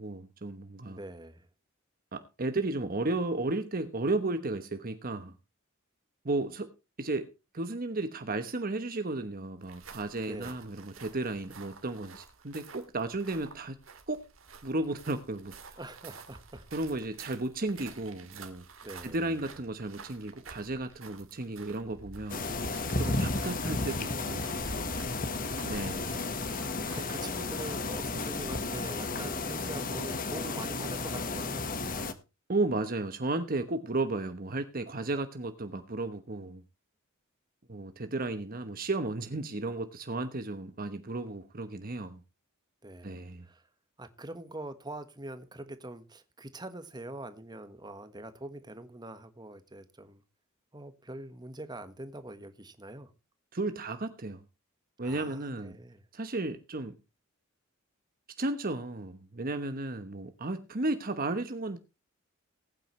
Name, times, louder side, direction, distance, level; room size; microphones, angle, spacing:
voice 1, 0.0-1.0 2.1-5.3 6.2-6.7 7.0-13.8 14.1-14.2 14.6-15.8 16.7-18.6 19.0-22.5 23.0-24.5 25.6-26.2 32.5-36.6 37.7-42.2 43.0-43.4 53.5-54.4 55.0-55.8 56.1-56.9 58.4-61.8, right 2 dB, 45° right, 1.1 m, -34 dB
voice 2, 0.8-1.5 10.2-10.6 15.8-16.7 18.8-19.5 26.8-31.7 42.8-43.6 44.0-50.2 50.7-53.1 55.0-56.0, right 1 dB, 20° right, 1.5 m, -44 dB
sound 1, 9.6-28.4, right 3 dB, 70° right, 2.5 m, -50 dB
sound 2, 22.3-32.1, left 3 dB, 40° left, 1.5 m, -33 dB
19.5 x 9.2 x 3.2 m
head